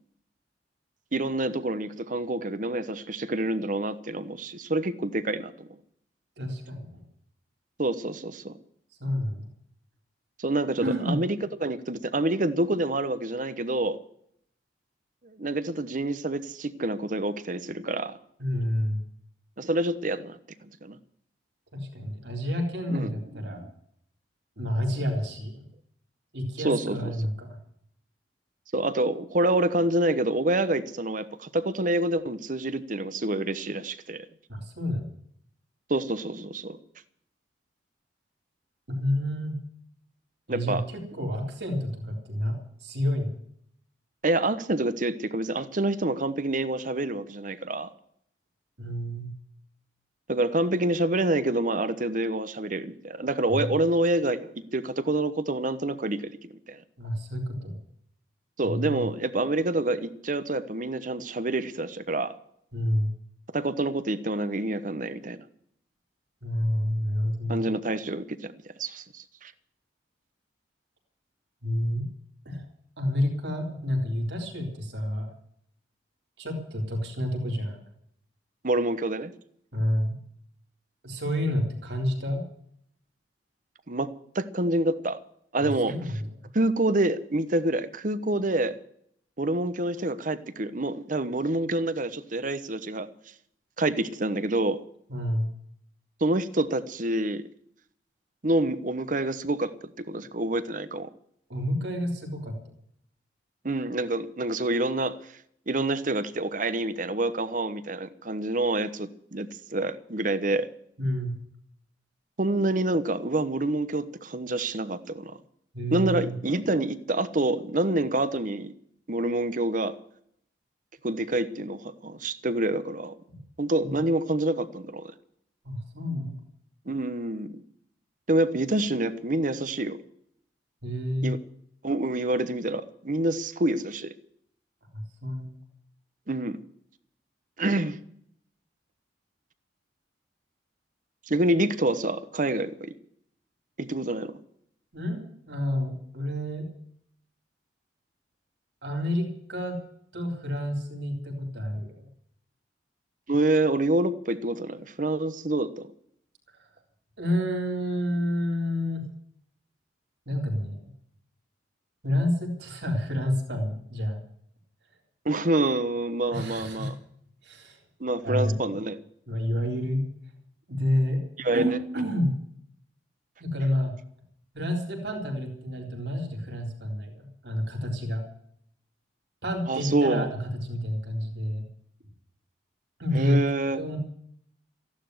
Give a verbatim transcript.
いろんなところに行くと観光客でも優しくしてくれるんだろうなっていうのは思うし、それ結構でかいなと思う。確かに。そうそうそうそう。そうなんだ。そうなんかちょっとアメリカとかに行くと別にアメリカどこでもあるわけじゃないけど、なんかちょっと人種差別チックなことが起きたりするから、うん、それはちょっと嫌だなっていう感じかな。確かに、アジア圏内だったら、うん、まあアジアだし、行きやすくなるのか。そうそうそうそう。そう、あと、これは俺感じないけど、小川が言ってたのは、やっぱ片言の英語でも通じるっていうのがすごい嬉しいらしくて。あ、そうなの？そうそうそうそうそう。うん。やっぱ結構アクセントとかってな、強いの？いや、アクセントが強いっていうか、別にあっちの人も完璧に英語を喋れるわけじゃないから。うん。だから完璧に喋れないけど、まあ、ある程度英語は喋れるみたいな。だから俺、俺の親が言ってる片言のこともなんとなくは理解できるみたいな。あ、そういうこと。そう、でもやっぱアメリカとか行っちゃうと、やっぱみんなちゃんと喋れる人たちだから、うん、片言のこと言ってもなんか意味わかんないみたいな感じの対処を受けちゃうみたいな。そうそうそう。うん、アメリカ、なんかユタ州ってさ、ちょっと特殊なとこじゃん。モルモン教でね。うん。そういうのって感じた？全く感じんかった。あ、でも、空港で見たぐらい、空港でモルモン教の人が帰ってくる、もう多分モルモン教の中でちょっと偉い人たちが帰ってきてたんだけど、うん、その人たちのお迎えがすごかったってことしか覚えてないかも。お迎えがすごかった。うん、なんか、なんかすごいいろんな、いろんな人が来て、おかえりみたいな、Welcome homeみたいな感じのやつをやってたぐらいで、うん、こんなになんか、うわ、モルモン教って感じはしなかったかな。なんなら、ユタに行った後、何年か後にモルモン教が結構でかいっていうのを知ったぐらいだから、本当何も感じなかったんだろうね。あ、そうなの？うん。でもやっぱユタ州ね、やっぱみんな優しいよ。へえ。言わ、言われてみたら、みんなすごい優しい。あ、そう。うん。逆にリクトはさ、海外とか行ったことないの？んあ、俺、アメリカとフランスに行ったことあるよ。えー、俺ヨーロッパ行ったことない。フランスどうだった？うーん、なんかね、フランスってさ、フランスパンじゃん。うん、まあまあまあ。まあ、フランスパンだね。まあ、いわゆる。で、いわゆるね。だからまあ、フランスでパン食べるってなるとマジでフランスパンないよ。あの形が。パンって言ったらあの形みたいな感じで。で、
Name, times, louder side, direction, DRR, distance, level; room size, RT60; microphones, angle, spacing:
voice 1, 1.1-5.7 7.8-8.5 10.4-14.0 15.4-18.2 19.6-20.4 20.8-21.0 22.9-23.1 23.5-23.6 26.6-27.1 28.7-34.3 35.9-36.8 40.5-40.8 44.2-47.9 50.3-56.8 58.6-62.3 63.5-65.4 67.5-68.5 68.8-69.5 78.6-79.3 83.9-85.2 85.5-85.9 86.5-88.8 89.4-93.1 93.8-94.8 96.2-97.5 98.4-101.1 103.6-105.2 105.7-110.7 112.4-115.4 115.9-118.7 119.1-119.9 121.0-123.1 123.6-125.1 126.9-127.6 128.3-130.0 131.2-131.4 131.8-134.1 136.3-136.6 137.6-138.0 141.3-142.8 143.8-144.3 153.3-155.9 165.2-166.9 168.0-169.0 171.4-171.8 179.7-180.3 183.1-183.8, right 2 dB, 45° right, 13 dB, 1.1 m, -27 dB
voice 2, 6.4-6.9 9.0-9.4 10.8-11.2 18.4-19.0 21.7-23.6 24.6-25.6 26.3-27.6 34.5-35.1 38.9-39.5 40.5-42.5 42.8-43.4 48.8-49.3 53.5-53.7 57.0-57.8 58.6-59.1 62.7-63.1 66.4-67.6 71.6-72.0 72.5-72.6 73.0-75.3 76.4-77.8 79.7-80.1 81.0-82.4 85.6-86.2 95.1-95.5 101.5-102.5 111.0-111.3 115.7-116.3 123.3-123.4 123.8-124.0 125.6-126.4 130.8-131.3 134.9-135.5 144.9-146.6 148.8-149.7 150.1-152.0 157.2-159.0 160.3-160.8 162.0-164.2 166.3-166.9 167.4-167.8 168.2-168.6 169.3-170.0 170.7-171.2 171.5-172.3 173.4-173.9 174.5-178.2 179.4-180.4 180.7-181.7 183.0-183.4 183.7-184.0, equal, 65° right, 1 dB, 3.9 m, -29 dB
15.0 x 11.5 x 7.9 m, 0.68 s
head